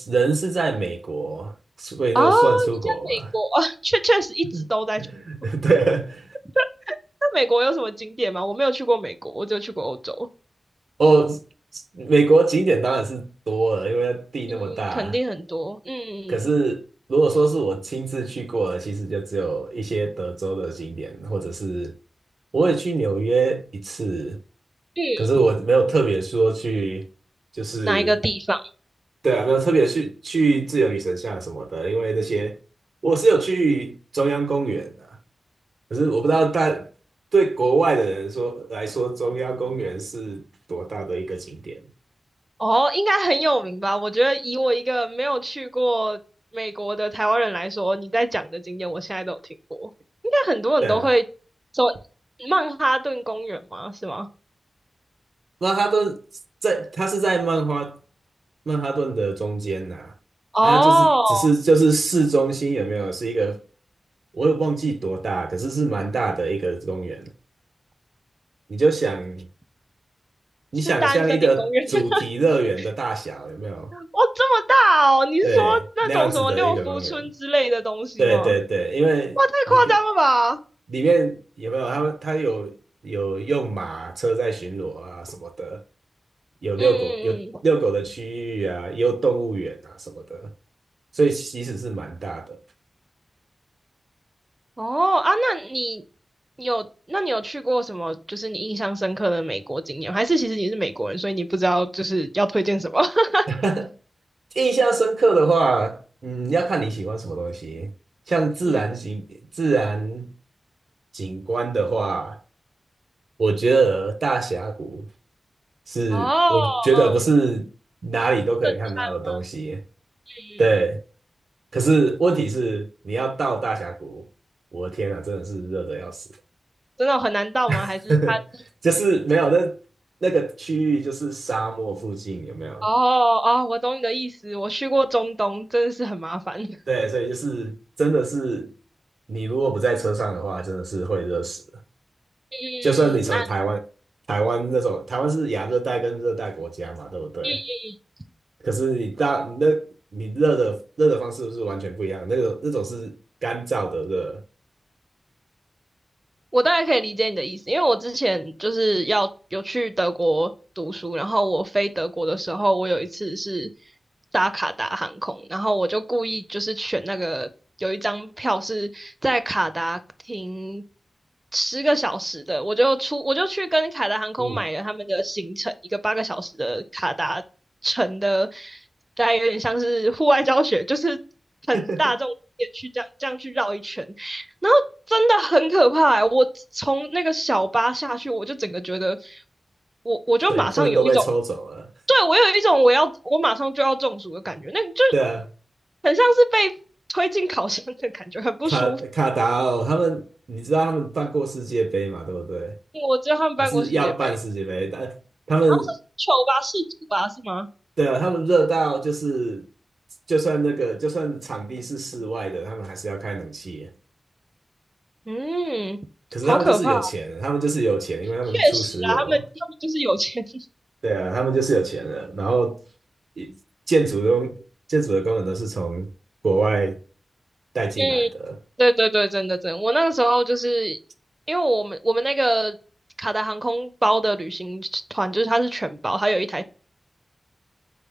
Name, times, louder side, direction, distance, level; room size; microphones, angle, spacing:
voice 1, 0.0-1.5 1.8-3.3 4.5-4.6 5.0-6.1 11.0-11.4 11.7-15.2 16.3-16.8 17.1-21.9 22.5-24.4 25.2-27.1 27.5-28.1 29.2-32.6 33.0-35.1 35.9-36.9 37.3-40.4 40.7-41.8 50.8-51.0 55.6-56.2 56.6-58.0 58.7-60.1 60.6-63.6 64.3-67.3 68.7-69.5 70.7-73.9 75.4-77.2 78.2-79.4 79.7-79.8 80.9-82.8 83.0-85.8 86.6-90.5 91.1-92.6 103.5-103.9 104.5-107.9 108.3-110.3 111.1-112.4 113.4-115.1 115.9-117.7 118.0-119.8 120.6-121.0 121.7-124.2 124.7-126.2 127.7-128.4 128.8-129.7 130.2-132.8 136.9-138.7 139.3-141.6 142.8-143.9 144.3-147.6 148.6-153.1 153.4-154.4 174.4-174.6 181.7-182.0 190.5-191.9 195.1-195.4 198.7-202.8 203.7-205.2 205.5-205.9 208.0-209.7 210.3-213.9 216.3-219.4 221.0-222.8 223.4-223.5 223.9-224.6 224.9-226.1 226.4-227.0 227.7-228.6, right 3 dB, 80° right, 0.5 m, -23 dB
voice 2, 2.1-5.1 6.6-7.0 7.2-10.3 14.5-16.4 25.0-25.3 27.8-28.6 42.6-46.2 46.5-49.4 49.8-49.9 50.2-51.2 51.7-51.9 52.4-54.3 60.5-61.5 70.8-72.2 73.9-78.5 79.4-80.6 86.8-87.5 94.8-96.0 96.6-103.5 108.7-108.9 116.1-117.1 118.6-119.4 120.3-120.6 127.0-128.4 132.8-136.8 142.5-143.5 147.4-148.0 156.5-163.7 164.3-167.5 167.8-170.0 170.3-170.8 171.5-177.4 177.8-178.8 179.2-181.2 181.7-182.3 182.6-189.4 190.1-191.2 192.1-195.1 196.0-196.7 197.1-199.0 202.9-204.4 206.2-206.9 207.1-207.7 215.3-216.0 216.4-217.1 218.5-220.7 228.0-228.3 228.8-231.0 231.5-232.8 233.2-236.6, right 1 dB, 25° right, 0.4 m, -22 dB
3.9 x 3.5 x 3.4 m
wide cardioid pair, 100°, 0 cm